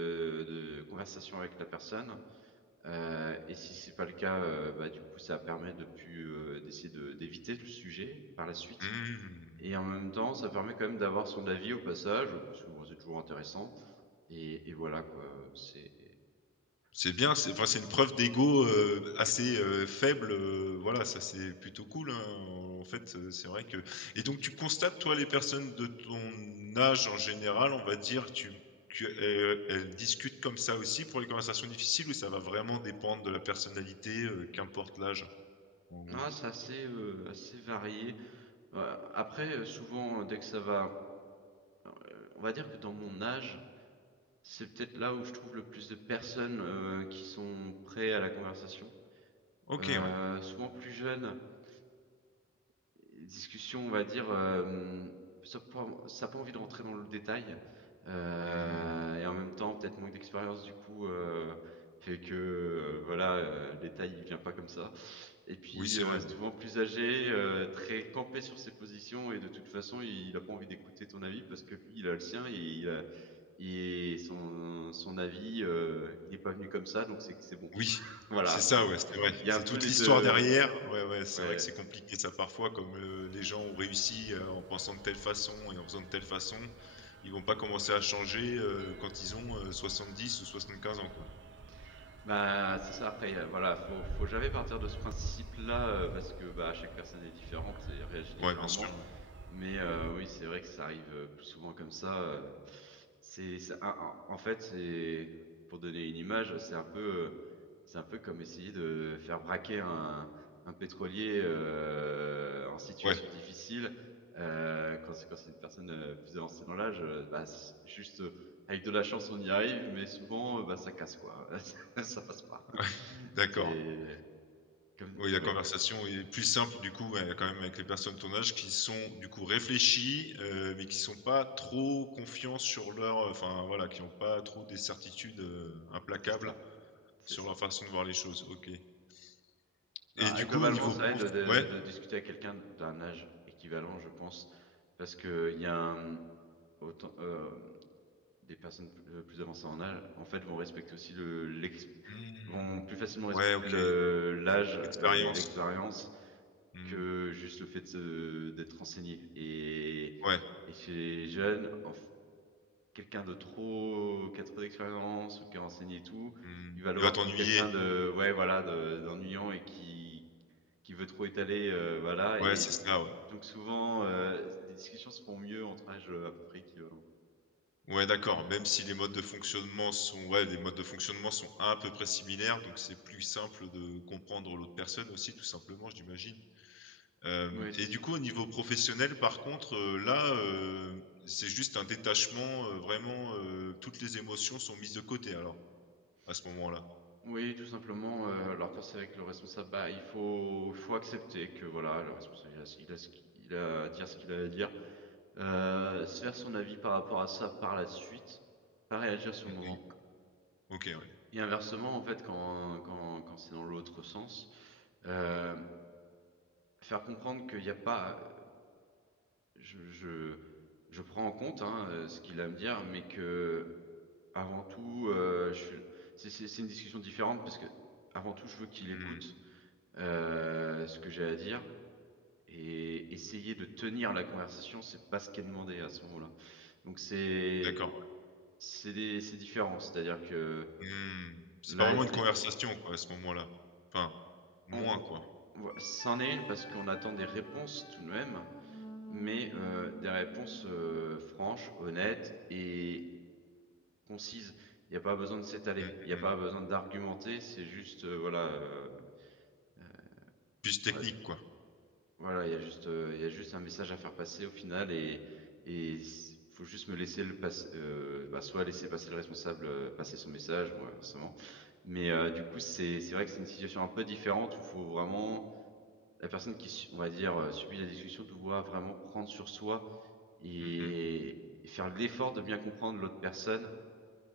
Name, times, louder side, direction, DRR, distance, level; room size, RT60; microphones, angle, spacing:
voice 1, 0.0-2.2 2.8-8.9 9.6-13.9 14.3-16.1 36.1-40.9 41.8-43.6 44.4-48.9 49.8-51.3 53.1-55.1 55.4-61.8 62.0-73.3 73.6-78.9 79.2-80.5 81.4-81.7 91.7-98.9 99.5-105.3 105.7-107.3 107.9-110.3 110.7-113.1 113.6-113.9 114.3-118.3 118.7-122.6 122.9-123.3 123.6-124.2 125.0-125.5 136.2-136.5 137.3-137.5 140.2-141.8 142.1-143.3 143.6-144.7 145.0-146.2 146.8-147.6 148.5-156.3 156.8-160.1 160.8-162.0 163.0-166.3 166.7-170.2 170.8-172.7 173.4-177.0 187.5-187.9 197.2-203.1 203.4-205.1 205.3-208.4 208.9-209.8 211.3-215.6 216.8-218.2 219.6-220.4 220.9-223.7 224.3-227.7 228.1-229.6 229.9-231.7 232.5-237.7 238.6-240.7 241.7-242.2 244.7-245.0 245.5-248.8 249.1-252.2 252.5-253.0 254.1-259.1 259.8-259.9 260.9-261.0 262.2-275.4 276.2-279.8 280.4-281.3 281.6-283.7, right 3 dB, 85° right, 8 dB, 1.7 m, -38 dB
voice 2, 8.8-9.7 16.9-28.6 28.9-35.3 35.9-36.2 49.7-50.1 58.4-59.0 65.7-66.3 77.7-78.0 78.5-79.4 79.7-91.3 98.4-99.0 113.0-113.2 122.8-123.0 123.3-123.7 125.2-136.5 137.3-138.8 139.1-139.3 140.2-141.6 152.1-152.6 153.3-153.9 155.0-155.5 156.7-157.0 160.2-160.4 166.4-167.6 172.4-173.1 177.9-186.4 186.7-195.5 196.3-196.8 209.6-209.8 210.7-211.1 228.9-229.2 237.6-238.0 240.8-243.5 243.9-244.1 244.7-245.2 255.8-256.2 260.6-261.4 280.6-280.9, left 5 dB, 80° left, 12 dB, 1.1 m, -34 dB
sound 1, 83.1-100.1, right 2 dB, 65° right, 1.0 m, -46 dB
Wind instrument woodwind instrument, 245.7-251.1, left 1 dB, 25° left, 2.2 m, -48 dB
24.5 x 23.0 x 6.0 m, 2.1 s
head